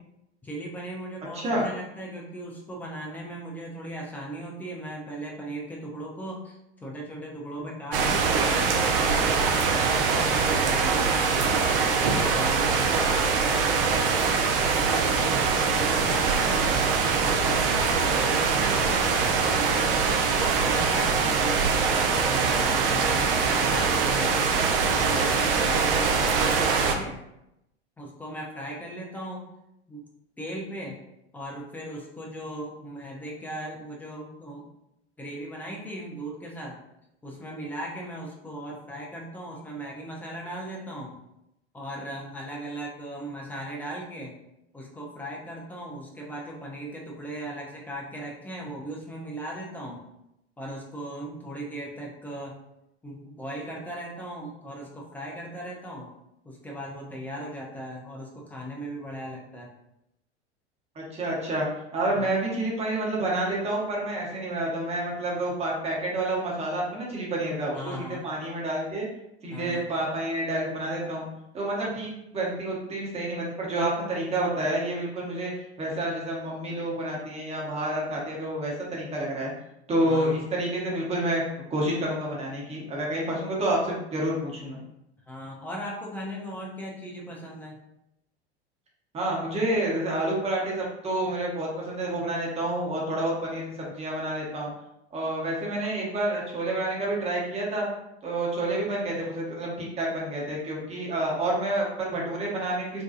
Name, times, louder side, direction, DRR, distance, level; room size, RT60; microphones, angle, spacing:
voice 1, 0.4-8.5 8.9-11.6 12.1-16.8 17.1-19.1 19.4-24.4 24.8-27.2 28.0-29.4 29.9-30.0 30.4-31.0 31.3-34.7 35.2-36.8 37.2-41.2 41.7-44.4 44.7-50.0 50.6-52.5 53.0-56.1 56.5-59.7 62.2-62.3 67.7-68.2 69.5-69.8 80.0-80.4 85.3-87.8, right 1 dB, 5° left, -2 dB, 0.3 m, -38 dB
voice 2, 1.3-1.7 7.6-7.7 61.0-61.7 61.9-69.0 69.4-71.3 71.5-75.5 75.8-79.5 79.9-81.4 81.7-84.8 89.1-94.7 95.1-97.9 98.2-103.0, right 1 dB, 20° right, -4 dB, 0.8 m, -29 dB
sound 1, 7.9-26.9, right 5 dB, 55° right, 0.5 m, -23 dB
2.7 x 2.2 x 2.4 m, 0.85 s
figure-of-eight pair, 85°, 34 cm